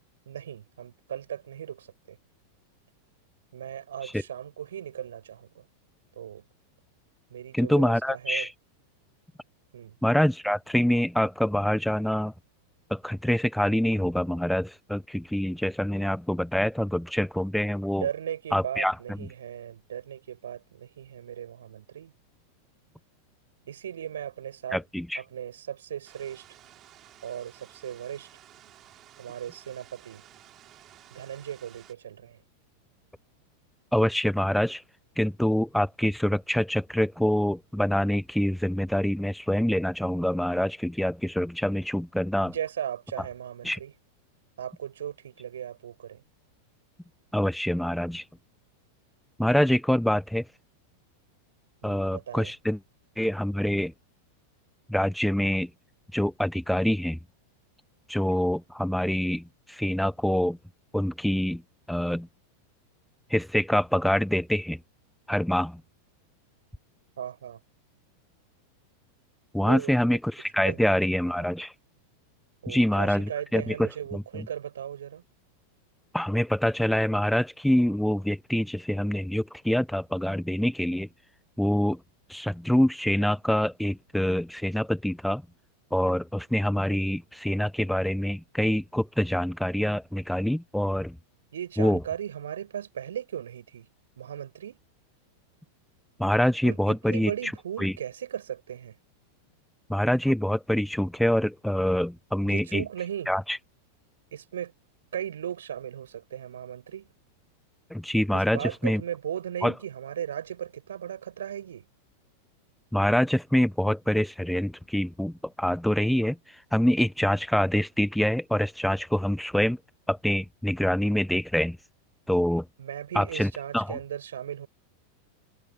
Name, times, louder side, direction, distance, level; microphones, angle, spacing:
voice 1, 0.3-2.2 3.5-5.6 6.2-6.4 7.3-8.5 9.7-10.0 18.0-22.1 23.7-24.8 25.1-26.4 27.2-28.3 29.2-30.3 31.1-32.4 42.4-43.9 44.6-46.2 51.8-52.5 67.2-67.6 69.6-69.9 70.6-71.0 72.6-75.2 91.5-93.9 94.2-94.8 96.6-99.0 102.4-103.3 104.3-104.7 105.1-107.1 108.3-111.9 122.8-124.7, right 9 dB, 65° right, 6.0 m, -37 dB
voice 2, 7.5-8.5 10.0-12.3 12.9-18.1 18.5-18.9 24.7-25.2 33.9-34.8 35.2-42.5 43.6-43.8 47.3-48.2 49.4-50.4 51.8-52.8 53.2-53.9 54.9-55.7 56.1-57.2 58.1-60.6 60.9-61.6 61.9-62.3 63.3-64.8 65.3-65.8 69.5-71.7 72.7-74.4 76.1-81.1 81.6-82.0 82.3-85.4 85.9-91.2 91.8-92.0 96.2-97.3 97.8-97.9 99.9-102.8 103.3-103.6 107.9-109.0 109.6-109.7 112.9-116.4 116.7-119.8 120.1-121.8 122.3-122.7 123.2-124.0, equal, ahead, 0.6 m, -25 dB
sound 1, 26.0-31.9, right 12 dB, 30° right, 6.0 m, -54 dB
figure-of-eight pair, 90°, 0 cm